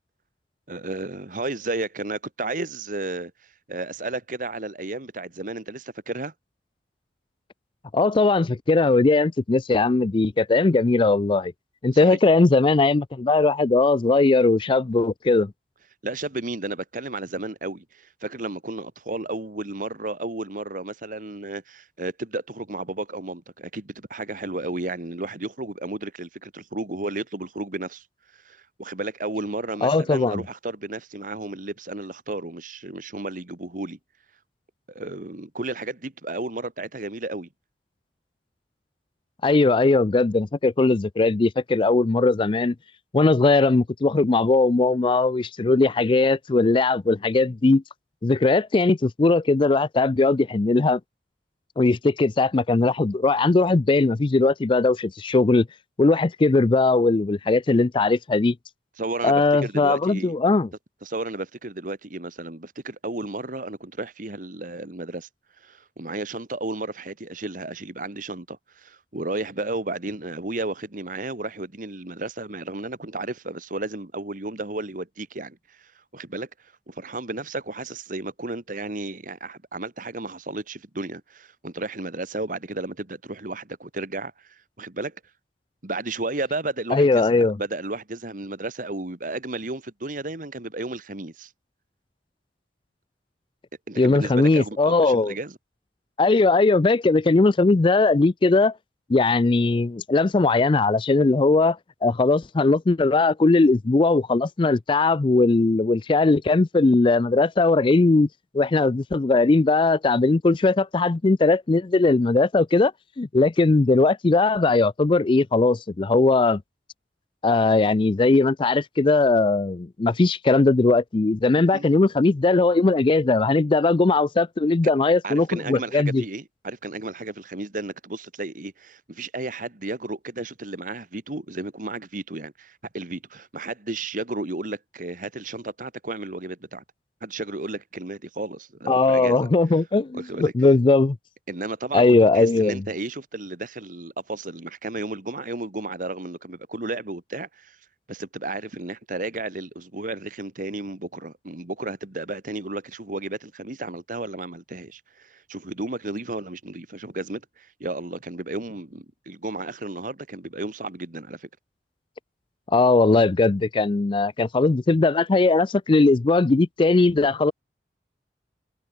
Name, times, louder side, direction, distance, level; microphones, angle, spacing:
voice 1, 0.7-3.3 3.7-6.3 12.0-12.2 16.0-28.0 28.4-34.0 35.0-37.5 59.0-60.3 61.0-65.3 65.6-76.5 76.9-85.2 85.8-91.5 93.9-95.6 121.7-122.0 125.2-136.8 137.2-139.5 140.1-140.5 141.5-142.1 142.3-147.8 148.1-161.5, right 2 dB, 50° right, 1.8 m, -33 dB
voice 2, 7.9-11.5 11.8-15.5 29.8-30.4 39.4-42.7 43.1-47.8 48.2-51.0 51.8-55.7 56.0-58.5 59.2-60.7 86.9-87.6 94.0-95.3 96.2-98.7 99.1-108.3 108.5-112.9 113.2-116.6 117.4-126.2 138.9-141.2 141.9-142.8 162.7-167.5, left 3 dB, 30° left, 0.4 m, -19 dB
head